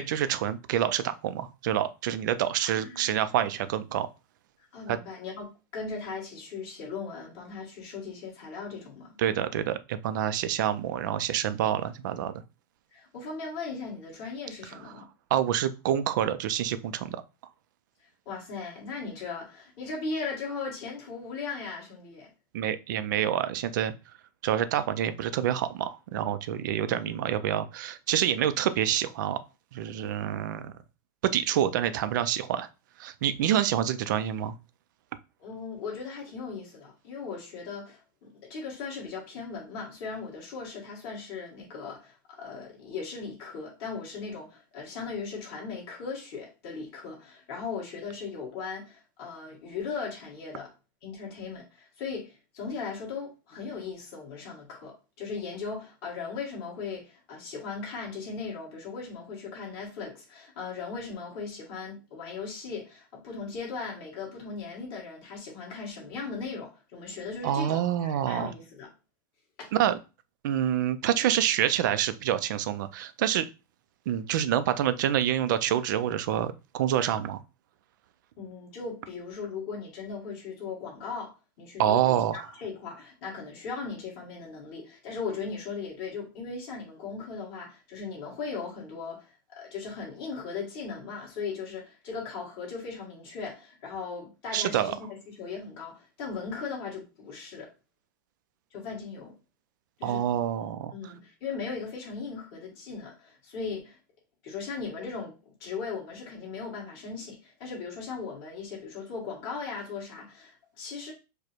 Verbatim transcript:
就是纯给老师打工嘛，就老就是你的导师实际上话语权更高。哦，他明白，你要跟着他一起去写论文，帮他去收集一些材料这种吗？对的对的，要帮他写项目，然后写申报，乱七八糟的。我方便问一下你的专业是什么吗？啊，我是工科的，就信息工程的。哇塞，那你这你这毕业了之后前途无量呀，兄弟。没也没有啊，现在主要是大环境也不是特别好嘛，然后就也有点迷茫，要不要？其实也没有特别喜欢啊，就是不抵触，但是也谈不上喜欢。你你很喜欢自己的专业吗？嗯，我觉得还挺有意思的，因为我学的嗯这个算是比较偏文嘛，虽然我的硕士它算是那个呃也是理科，但我是那种呃相当于是传媒科学的理科，然后我学的是有关呃娱乐产业的 entertainment，所以总体来说都很有意思。我们上的课就是研究呃人为什么会呃喜欢看这些内容，比如说为什么会去看 Netflix，呃人为什么会喜欢玩游戏，呃不同阶段每个不同年龄的人他喜欢看什么样的内容，我们学的就是这种，蛮有哦，意思的。那嗯，它确实学起来是比较轻松的，但是嗯，就是能把它们真的应用到求职或者说工作上吗？嗯，就比如说，如果你真的会去做广告，你去做营销哦，这一块儿，那可能需要你这方面的能力。但是我觉得你说的也对，就因为像你们工科的话，就是你们会有很多呃，就是很硬核的技能嘛，所以就是这个考核就非常明确，然后大家实现是的，的需求也很高。但文科的话就不是，就万金油，就是哦，嗯，因为没有一个非常硬核的技能，所以比如说像你们这种职位，我们是肯定没有办法申请。但是比如说像我们一些，比如说做广告呀，做啥，其实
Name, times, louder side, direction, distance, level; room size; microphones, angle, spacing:
voice 1, 0.0-4.1 4.9-5.0 9.2-12.3 15.3-17.2 22.5-23.9 24.4-29.4 29.7-30.7 31.2-32.7 33.0-34.5 67.4-68.5 69.7-70.0 70.4-73.5 74.1-77.4 81.8-82.4 94.5-94.9 100.0-101.1, right 10 dB, 55° right, 0.4 m, -27 dB
voice 2, 2.6-3.4 4.7-9.2 12.9-15.1 18.3-22.3 26.9-27.3 35.4-50.7 51.0-68.9 69.6-69.7 78.4-81.3 81.6-97.7 98.7-99.3 100.0-100.2 100.9-104.0 104.4-111.1, left 5 dB, 35° left, 1.9 m, -38 dB
4.9 x 2.2 x 4.5 m
supercardioid pair, 175°, 12 cm